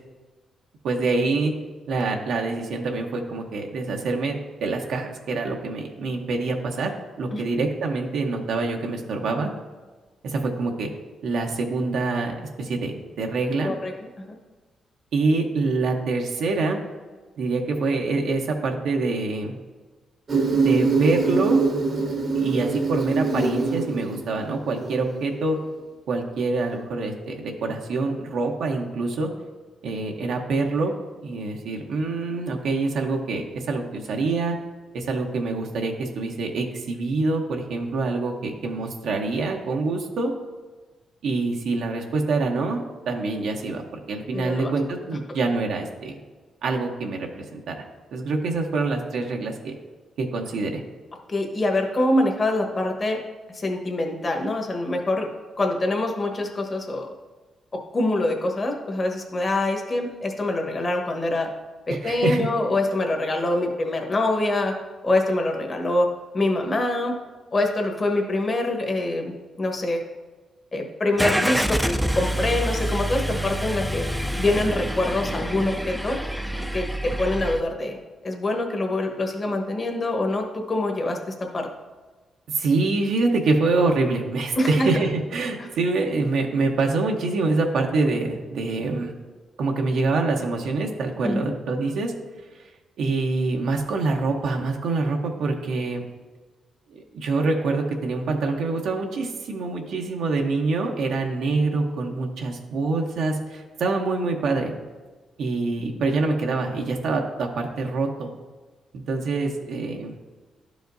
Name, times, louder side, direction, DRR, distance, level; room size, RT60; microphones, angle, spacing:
voice 1, 0.8-1.5 1.9-6.9 7.2-9.5 10.2-10.9 11.2-13.7 15.1-16.8 17.4-19.5 20.5-21.6 22.0-22.1 22.3-25.6 26.1-29.3 29.8-30.9 31.2-34.5 34.9-40.3 41.2-46.2 46.6-47.8 48.1-49.7 50.2-50.8 61.9-62.5 82.5-89.1 89.6-92.1 92.6-92.7 93.0-96.0 96.9-104.7 105.4-108.3 108.9-110.2, right 3 dB, 80° right, 1 dB, 0.8 m, -25 dB
voice 2, 13.6-13.9 14.3-14.4 44.3-44.7 51.3-53.2 53.5-55.3 55.6-57.1 57.9-61.5 61.9-64.7 65.0-66.1 66.3-67.1 67.5-69.3 69.6-70.0 70.7-74.0 74.4-76.2 76.7-78.0 78.2-81.7 84.5-85.0 85.6-85.7 91.2-91.5, left 2 dB, 35° left, 3 dB, 1.2 m, -25 dB
Insect, 20.3-25.3, right 4 dB, 45° right, 0.9 m, -24 dB
Car / Engine starting, 71.2-77.6, right 1 dB, 5° right, 0.4 m, -27 dB
11.5 x 5.0 x 2.6 m, 1.3 s
cardioid pair, 85°, 0 cm